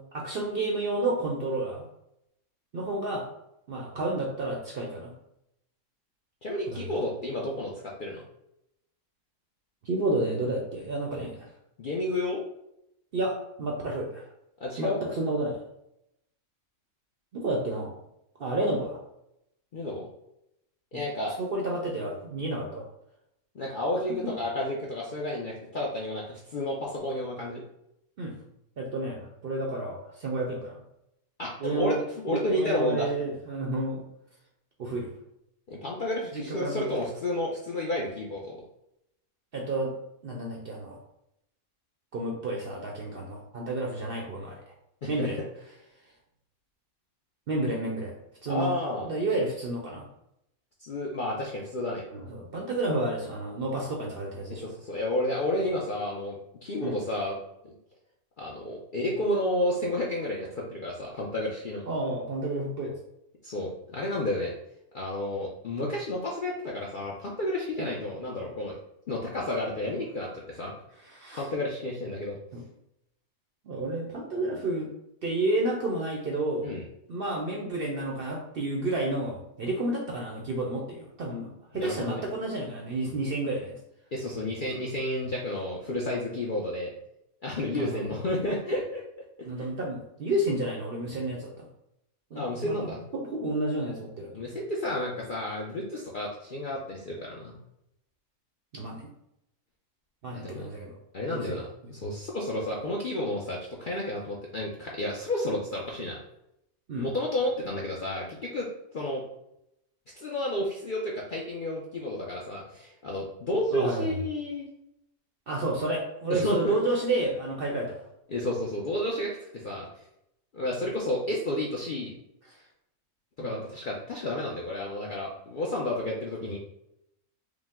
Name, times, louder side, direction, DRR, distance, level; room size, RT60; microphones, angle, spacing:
voice 1, 0.0-1.9 2.7-3.3 3.7-5.1 6.7-6.9 9.8-11.5 13.1-13.3 13.6-14.3 14.8-15.6 17.3-18.0 18.4-19.0 20.9-21.1 21.4-22.8 28.2-28.3 28.8-30.8 31.6-32.0 32.3-34.0 34.8-35.1 36.3-36.8 39.5-39.9 40.2-41.0 42.1-44.6 45.1-45.4 47.5-48.1 48.4-48.8 49.0-50.0 52.1-54.7 56.8-57.0 61.9-62.9 67.8-67.9 71.0-71.5 72.5-72.6 73.6-74.9 75.2-76.7 77.1-83.7 87.7-88.1 89.4-91.7 92.3-94.5 98.7-99.1 100.2-101.0 101.2-101.6 106.9-107.1 113.7-114.1 115.5-118.0 122.5-122.6 123.4-123.6, right 2 dB, 55° right, -1 dB, 0.6 m, -31 dB
voice 2, 6.4-8.2 11.8-12.4 14.6-15.0 19.7-20.1 20.9-21.3 23.5-27.6 31.4-31.9 32.2-33.1 35.7-38.6 45.0-45.3 48.5-49.1 50.8-52.0 54.5-57.4 58.4-61.8 63.4-64.5 64.9-68.8 69.1-70.7 71.4-72.4 76.6-76.8 81.7-82.2 84.1-86.9 87.4-89.0 89.6-89.7 92.3-93.0 94.3-97.6 100.3-100.7 101.1-106.2 106.9-108.7 108.9-109.2 110.2-114.7 116.3-116.8 118.3-119.9 120.5-122.1 123.4-126.6, left 1 dB, 60° left, -3 dB, 0.5 m, -31 dB
5.0 x 2.1 x 3.5 m, 0.80 s
omnidirectional pair, 1.5 m